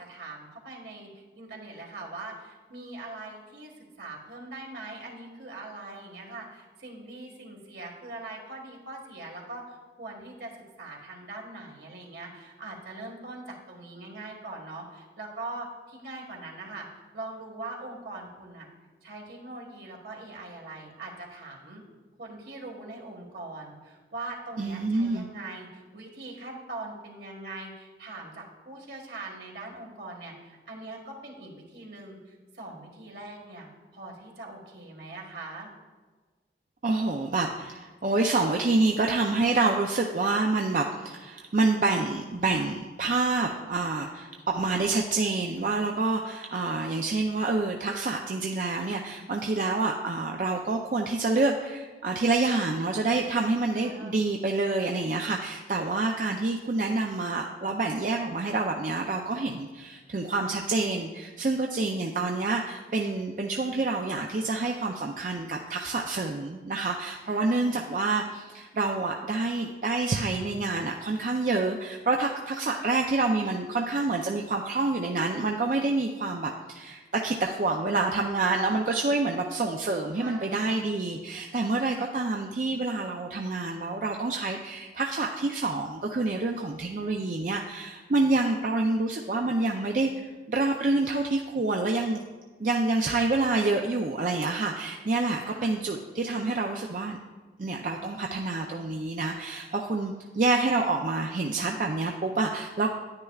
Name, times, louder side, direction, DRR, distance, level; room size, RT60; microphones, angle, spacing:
voice 1, 0.0-18.7 19.0-21.8 22.2-35.7 53.7-54.2 67.2-67.8 80.2-80.7 95.4-95.9, right 2 dB, 70° right, 0 dB, 1.7 m, -42 dB
voice 2, 24.6-25.3 36.8-92.2 92.6-97.2 97.6-102.9, right 3 dB, 45° right, 2 dB, 0.4 m, -27 dB
10.0 x 9.6 x 2.4 m, 1.3 s
head